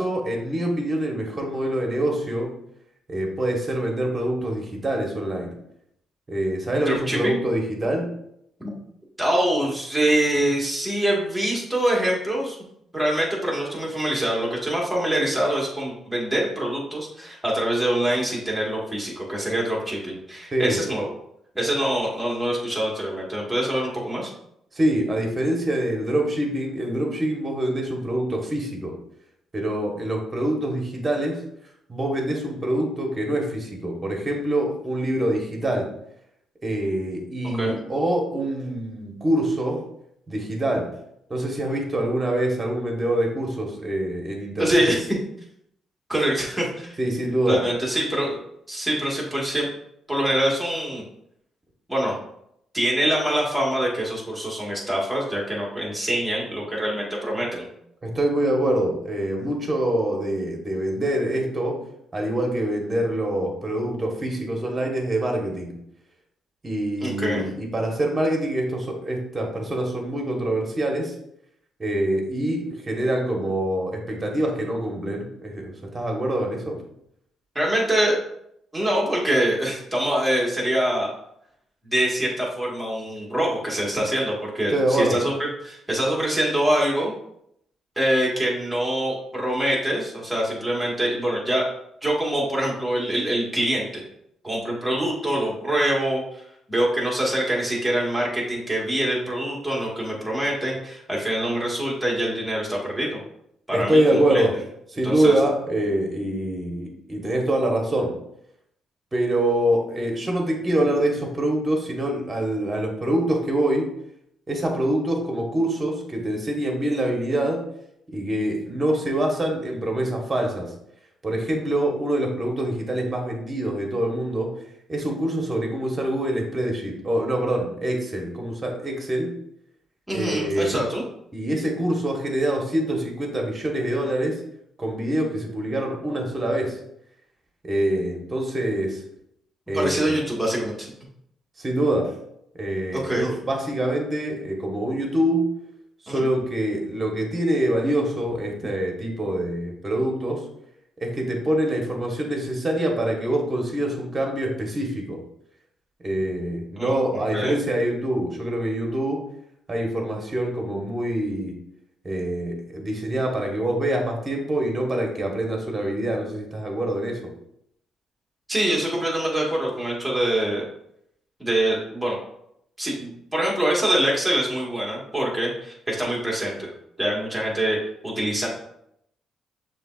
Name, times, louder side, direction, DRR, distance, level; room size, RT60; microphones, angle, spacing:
voice 1, 0.0-2.5 3.1-5.6 6.3-8.1 20.5-20.8 24.7-28.9 29.5-31.4 31.9-35.9 36.6-39.8 40.3-40.9 41.3-44.9 47.0-47.6 58.0-61.8 62.1-65.7 66.6-71.1 71.8-76.8 84.7-85.2 103.7-104.5 104.9-108.1 109.1-113.9 114.5-117.6 118.1-120.7 121.2-124.5 124.9-129.3 130.1-130.7 131.3-134.4 134.8-136.8 137.6-139.0 139.7-140.1 141.6-142.1 142.6-145.6 146.0-150.5 151.0-155.2 156.0-159.3 159.7-161.5 162.0-167.3, right 1 dB, 25° right, 1 dB, 1.3 m, -25 dB
voice 2, 6.8-7.4 8.6-8.7 9.2-12.5 12.9-21.1 21.5-24.3 37.6-37.8 44.6-45.2 46.1-47.0 47.5-48.4 48.7-49.7 50.1-51.0 51.9-52.2 52.7-57.6 67.0-67.5 77.5-78.2 78.7-81.1 81.8-87.1 87.9-91.7 92.0-94.0 94.4-96.4 96.7-103.2 103.7-104.4 105.0-105.3 130.1-131.0 139.7-140.7 142.9-143.3 146.1-146.2 156.8-157.5 168.5-170.6 171.4-172.2 172.8-176.7 177.0-177.8 178.0-178.5, right 1 dB, 5° right, -4 dB, 1.7 m, -24 dB
6.6 x 3.0 x 2.5 m, 0.75 s
cardioid pair, 90°, 0 cm